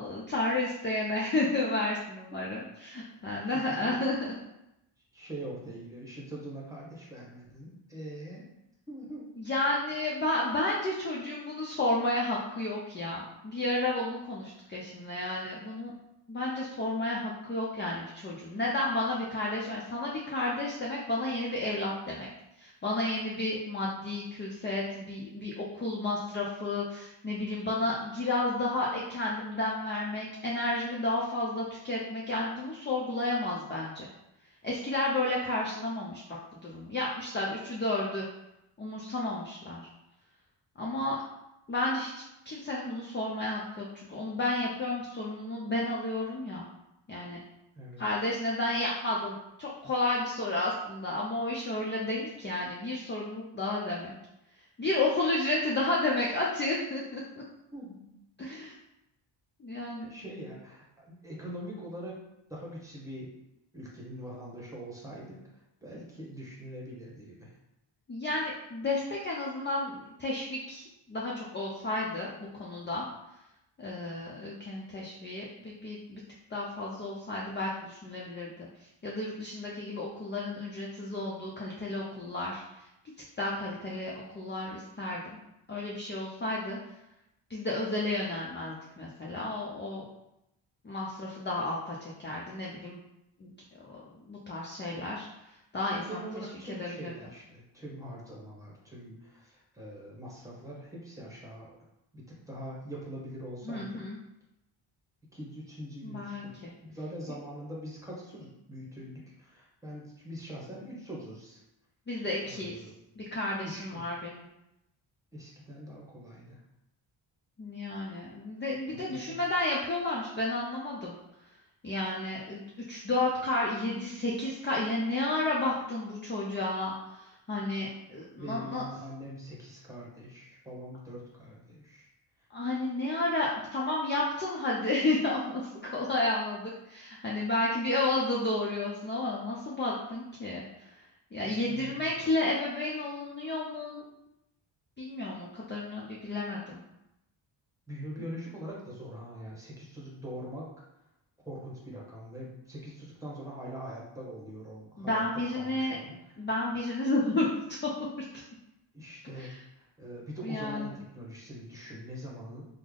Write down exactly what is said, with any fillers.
Tanrı isteyene versin umarım. Ben de Şey oldu ilgili, şu çocuğuna kardeş vermedin. Ee, Yani ben, bence çocuğun bunu sormaya hakkı yok ya. Bir ara onu konuştuk eşimle yani. Bunu bence sormaya hakkı yok yani bir çocuğun. Neden bana bir kardeş ver? Sana bir kardeş demek bana yeni bir evlat demek. Bana yeni bir maddi külfet, bir, bir okul masrafı, ne bileyim bana biraz daha e- kendimden vermek, enerjimi daha fazla tüketmek. Yani bunu sorgulayamaz bence. Eskiler böyle karşılamamış bak bu durum. Yapmışlar üçü dördü. Umursamamışlar. Ama bence hiç kimsenin bunu sormaya hakkı yok. Çünkü onu ben yapıyorum sorumluluğunu ben alıyorum ya. Yani evet. kardeş neden yapmadın? Çok kolay bir soru aslında ama o iş öyle değil ki yani. Bir sorumluluk daha demek. Bir okul ücreti daha demek Ati. Yani Şey ya, ekonomik olarak daha güçlü bir ülkenin vatandaşı olsaydık belki düşünülebilirdi gibi. Yani destek en azından teşvik daha çok olsaydı bu konuda e, ülkenin teşviği bir, bir, bir tık daha fazla olsaydı belki düşünülebilirdi. Ya da yurt dışındaki gibi okulların ücretsiz olduğu kaliteli okullar, bir tık daha kaliteli okullar isterdim. Öyle bir şey olsaydı biz de özele yönelmezdik mesela. O, o masrafı daha alta çekerdi. Ne bileyim bu tarz şeyler daha Özel insan olarak teşvik tüm edebilirdi. şeyler, tüm harcamalar, tüm e, masraflar hepsi aşağı bir tık daha yapılabilir Hı olsaydı. hı. İkinci, üçüncü yıl Belki. zaten zamanında biz kaç çocuk büyütüldük? Ben biz şahsen üç çocuğuz. Biz de ikiyiz. Ee, Bir kardeşim Düşün. var benim. Eskiden daha kolaydı. Yani de, bir de düşünmeden yapıyorlarmış. Ben anlamadım. Yani üç dört kar, yedi sekiz kar. Ya ne ara baktın bu çocuğa? Hani na, Benim na- annem sekiz kardeş, babam dört kardeş. hani ne ara tamam yaptın hadi. Nasıl kolay anladık. Hani belki bir avazda doğuruyorsun ama nasıl baktın ki? Ya yedirmekle ebeveyn olunuyor mu? Bilmiyorum o kadarını bir bilemedim. Biyo- Biyolojik olarak da zor ha, yani sekiz çocuk doğurmak korkunç bir rakam ve sekiz çocuktan sonra hala hayatta oluyor, ol, Ben hayatta kalmış birini olmak. ben birini zor doğurdum. İşte e, bir de o zamanın Yani teknolojisini düşün. Ne zamanın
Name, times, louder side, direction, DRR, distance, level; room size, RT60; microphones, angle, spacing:
voice 1, 0.0-4.3 9.4-15.9 16.3-22.3 22.6-34.1 34.6-38.3 38.8-39.9 40.8-41.2 41.7-46.7 47.1-47.4 48.0-54.1 54.8-57.4 58.4-58.7 59.6-60.1 68.1-72.3 72.6-73.1 73.8-76.2 76.5-78.7 79.0-82.8 83.4-85.4 85.7-86.8 87.5-90.1 90.8-93.0 93.4-93.5 93.9-95.3 95.7-96.2 96.7-97.1 103.6-104.2 106.0-106.7 112.1-112.8 113.2-114.5 117.6-121.2 121.8-122.6 122.9-128.8 132.5-141.0 141.3-144.0 145.0-146.8 155.0-156.0 156.4-157.5 157.8-157.9 159.3-159.5 160.4-160.9, left 2 dB, 25° left, -4 dB, 0.5 m, -32 dB
voice 2, 3.4-4.0 5.1-8.5 8.9-9.3 47.7-48.0 57.7-58.0 60.1-62.2 62.5-63.3 63.7-67.5 95.9-101.8 102.1-104.0 105.3-111.6 112.4-112.9 113.6-114.0 115.3-116.6 118.9-119.4 128.4-132.1 141.4-141.9 147.9-150.7 151.4-156.2 158.9-162.7, equal, 5° right, -4 dB, 1.0 m, -43 dB
3.3 x 2.0 x 3.7 m, 0.87 s
cardioid pair, 95°, 47 cm